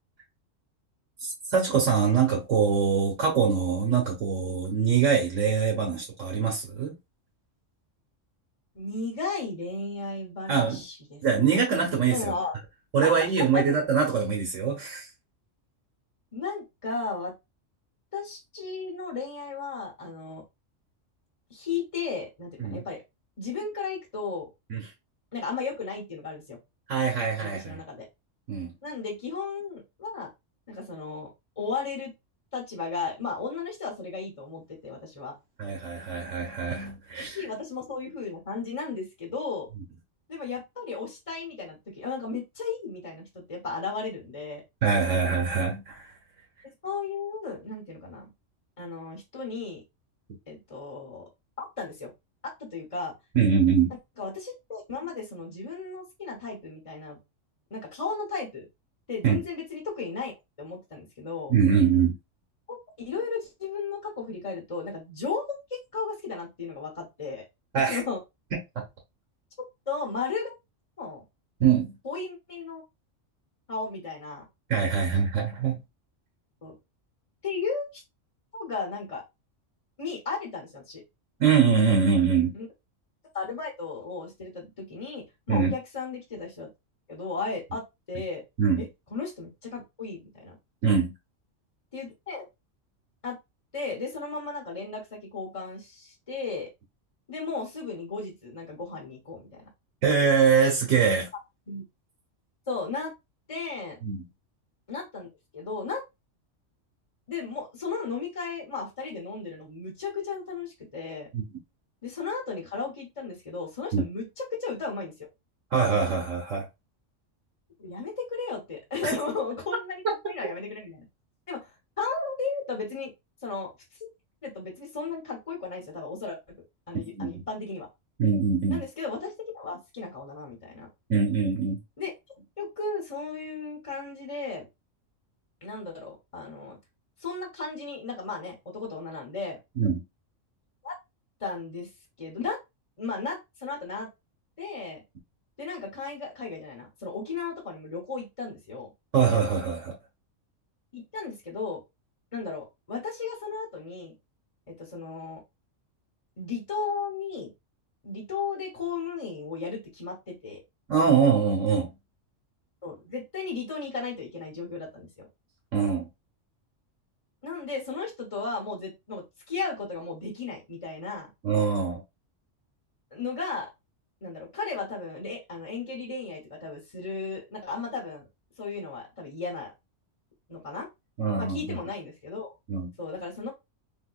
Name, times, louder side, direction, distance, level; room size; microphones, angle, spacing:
voice 1, 1.2-6.9 10.5-10.8 11.2-12.3 12.9-15.1 22.6-22.8 24.7-24.8 26.9-27.8 28.5-28.7 35.6-37.4 44.8-46.1 53.3-53.9 59.2-59.4 61.5-62.1 67.7-68.0 71.6-71.9 74.7-75.8 81.4-82.5 85.5-85.7 88.6-88.8 90.8-91.1 100.0-101.3 104.0-104.2 111.3-111.4 113.9-114.0 115.7-116.7 119.0-119.1 127.1-127.3 128.2-128.8 131.1-131.8 139.8-140.0 149.1-149.9 160.9-161.9 165.7-166.1 171.4-172.0 181.2-181.8 182.7-182.9, right 6 dB, 75° right, 1.3 m, -23 dB
voice 2, 8.7-11.2 11.5-11.6 11.8-12.5 13.0-13.6 16.3-17.3 18.1-20.4 21.5-23.0 23.4-24.5 25.3-26.6 27.4-28.0 28.8-30.3 30.7-31.3 31.6-32.1 32.5-35.3 37.2-39.7 40.3-44.6 46.8-48.3 48.8-49.8 50.5-51.2 51.6-52.1 52.6-53.1 54.2-57.2 57.7-58.7 59.1-61.5 62.7-65.5 65.9-67.4 67.9-68.2 69.9-70.5 71.0-71.2 72.0-72.8 73.7-74.4 76.6-76.7 77.4-78.0 78.5-79.2 80.0-81.0 82.5-82.7 83.3-86.7 87.1-88.4 88.8-90.5 91.9-92.4 93.2-93.4 93.7-96.7 97.3-99.6 101.7-101.8 102.7-103.1 103.5-104.0 104.9-106.0 107.3-111.3 112.0-115.3 117.8-121.1 121.5-121.7 122.0-123.1 123.4-123.7 124.0-124.1 124.4-126.4 126.9-127.9 128.7-130.9 132.0-134.7 135.6-136.8 137.2-139.6 140.8-140.9 141.4-141.9 142.2-142.6 143.0-144.1 144.6-145.0 145.6-148.9 150.9-151.8 152.3-154.1 154.7-155.4 156.4-157.5 158.0-160.6 162.8-165.1 167.4-171.3 173.1-173.7 174.2-178.2 178.6-179.7 180.5-180.9 181.4-182.5 183.0-183.5, left 4 dB, 30° left, 0.9 m, -35 dB
3.6 x 2.8 x 2.2 m
omnidirectional pair, 1.3 m